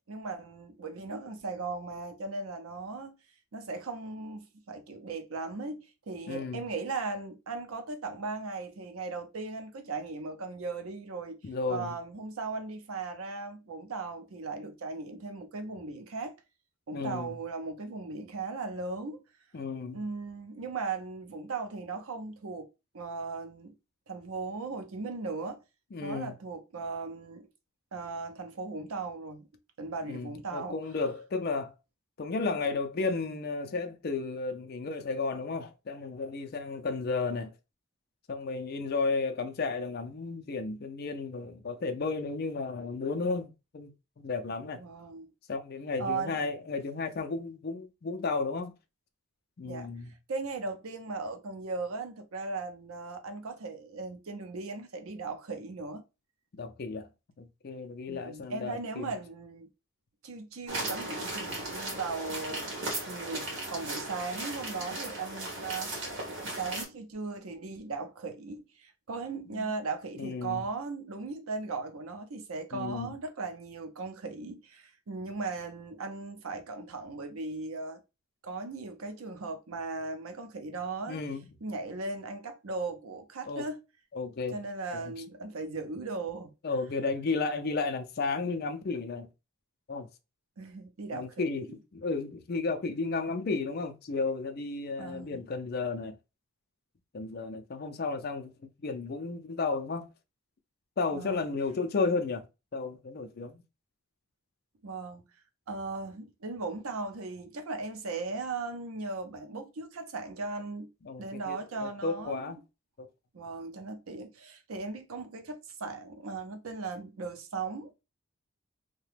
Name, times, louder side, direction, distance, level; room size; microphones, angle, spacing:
voice 1, 0.1-3.1 3.5-11.4 11.7-16.3 16.9-19.2 19.9-22.7 22.9-23.8 24.1-25.6 26.0-27.5 27.9-29.5 29.8-30.8 44.8-45.3 46.0-46.4 49.6-49.9 50.3-56.0 58.1-59.7 60.2-65.9 66.2-78.0 78.4-81.2 81.6-83.8 84.5-86.5 90.6-91.8 95.0-95.5 101.1-101.5 104.8-105.2 105.7-110.9 111.2-112.4 113.3-117.9, right 3 dB, 85° right, 0.6 m, -37 dB
voice 2, 6.3-6.7 11.4-11.9 16.9-17.3 19.5-20.0 25.9-26.4 30.1-31.8 32.2-37.5 38.3-44.8 45.5-48.8 49.6-50.1 56.5-57.1 57.4-59.1 69.5-69.7 70.2-70.7 72.7-73.2 81.1-81.4 83.5-83.6 84.1-84.6 84.9-85.1 86.6-89.3 89.9-90.1 91.1-91.7 91.9-96.2 97.1-98.5 98.8-100.1 101.0-102.4 102.7-103.6 111.0-112.6 113.0-113.1, left 4 dB, 50° left, 0.4 m, -33 dB
sound 1, 60.7-66.8, right 2 dB, 60° right, 1.2 m, -36 dB
2.8 x 2.2 x 3.2 m
head